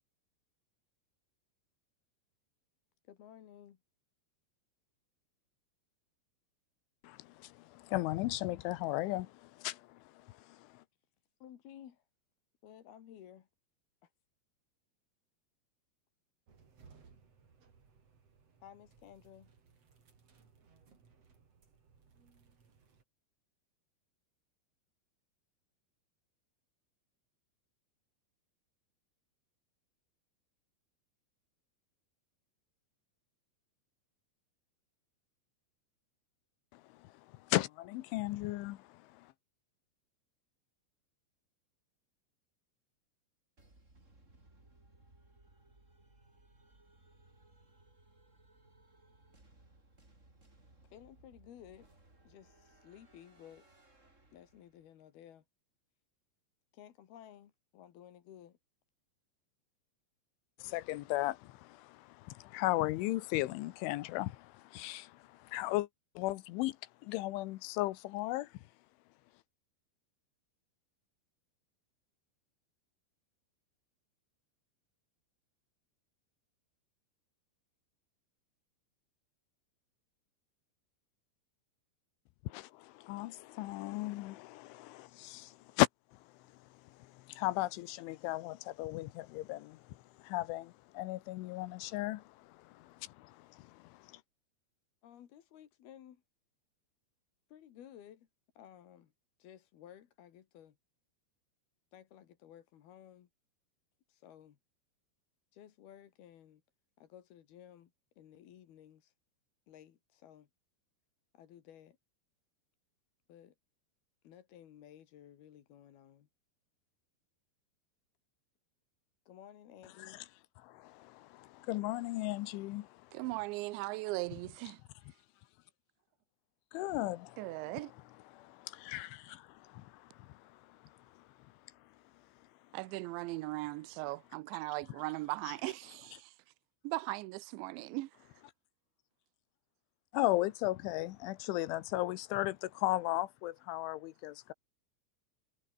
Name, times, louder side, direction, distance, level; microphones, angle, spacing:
voice 1, 3.1-3.8 11.4-12.0 12.6-13.4 14.0-14.1 18.6-19.5 50.9-51.9 52.2-53.6 54.3-55.4 56.7-58.6 95.0-96.2 97.5-98.3 98.6-99.1 99.4-100.8 101.9-103.3 104.1-104.6 105.5-106.6 107.0-107.9 108.2-109.1 109.7-110.5 111.3-112.0 113.3-113.5 114.2-116.3 119.3-120.2, left 10 dB, 60° left, 3.6 m, -55 dB
voice 2, 7.0-9.8 36.7-36.8 37.5-38.8 60.6-65.1 65.4-65.9 66.2-66.8 67.0-68.5 82.5-85.9 87.3-89.8 90.2-92.2 92.8-93.7 120.0-120.1 120.6-122.9 126.7-127.4 128.4-130.0 140.1-144.5, left 18 dB, 85° left, 3.3 m, -35 dB
sound 1, 16.5-23.0, right 5 dB, 35° right, 4.0 m, -63 dB
sound 2, 43.6-55.0, right 2 dB, 15° right, 5.3 m, -64 dB
voice 3, 123.1-124.8 127.4-127.9 132.7-136.3 136.8-138.1, right 22 dB, 80° right, 2.9 m, -38 dB
omnidirectional pair, 5.5 m